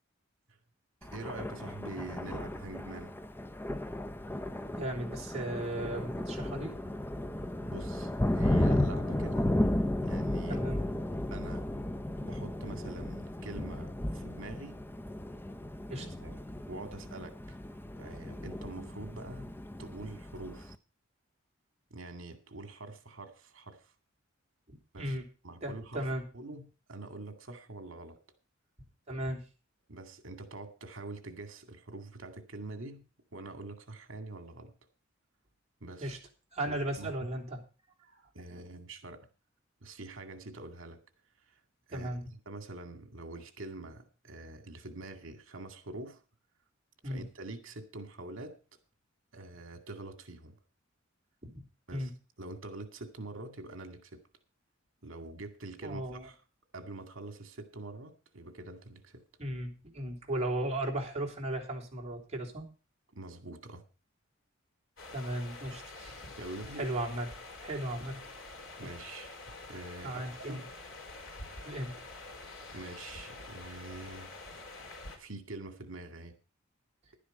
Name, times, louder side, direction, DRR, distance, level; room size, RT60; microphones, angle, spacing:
Thunder, 1.0-20.8, left 1 dB, 10° left, 0.5 m, -34 dB
voice 1, 1.0-3.2 7.6-9.6 10.0-10.6 11.3-11.7 12.2-14.8 16.0-16.4 16.7-17.6 18.0-19.5 19.8-20.7 21.9-23.9 24.9-25.1 25.4-26.0 26.3-28.2 29.9-33.0 33.3-34.7 35.8-36.2 36.7-37.1 38.3-39.3 39.8-41.0 41.5-41.6 41.9-42.1 42.5-46.2 47.0-48.6 49.3-50.5 51.9-52.1 52.4-54.2 55.0-56.4 56.7-59.2 63.1-63.8 66.4-66.9 68.8-69.3 69.7-70.7 72.7-74.3 75.2-76.3, right 2 dB, 70° right, 7 dB, 2.2 m, -45 dB
voice 2, 4.7-6.7 10.5-10.9 15.9-16.1 24.7-25.2 25.6-26.2 29.1-29.4 36.0-36.2 36.5-37.6 41.9-42.2 47.0-47.2 51.4-51.6 51.9-52.1 55.8-56.3 59.4-62.7 65.1-66.1 66.8-67.3 67.6-68.2 70.0-70.6 71.6-72.0, right 1 dB, 35° right, 0 dB, 3.5 m, -36 dB
sound 1, 65.0-75.2, left 2 dB, 70° left, 3.6 m, -47 dB
11.5 x 10.0 x 5.4 m, 0.34 s
head